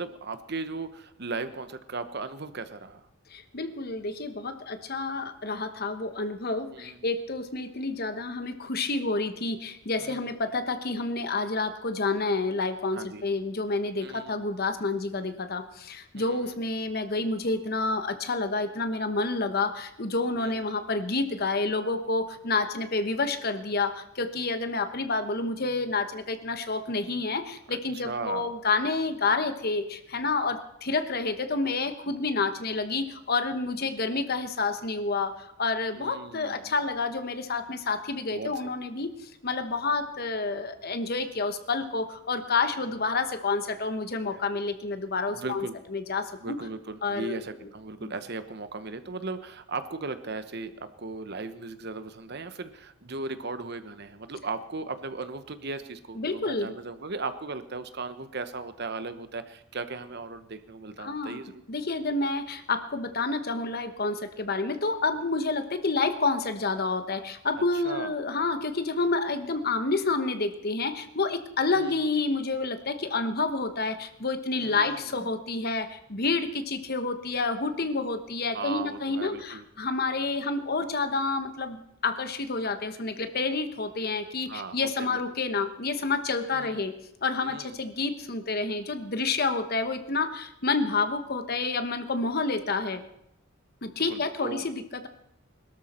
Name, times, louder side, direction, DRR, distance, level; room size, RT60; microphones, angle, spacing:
voice 1, 0.0-3.1 6.7-7.0 10.0-10.2 12.9-13.2 14.0-14.4 16.2-16.6 20.3-20.7 27.7-28.6 35.9-36.7 38.3-38.7 44.3-44.4 45.3-45.8 46.4-61.6 67.6-68.1 71.7-71.9 74.6-75.1 78.5-79.6 84.5-85.2 86.5-86.9 87.4-87.8 94.1-94.7, right 3 dB, 50° right, 11 dB, 1.0 m, -37 dB
voice 2, 3.3-45.7 45.9-46.6 47.0-47.4 48.0-48.1 56.1-56.7 61.0-61.4 61.7-86.9 87.2-93.0 93.8-95.1, left 3 dB, 50° left, 9 dB, 1.2 m, -29 dB
21.5 x 13.0 x 4.4 m, 0.78 s
head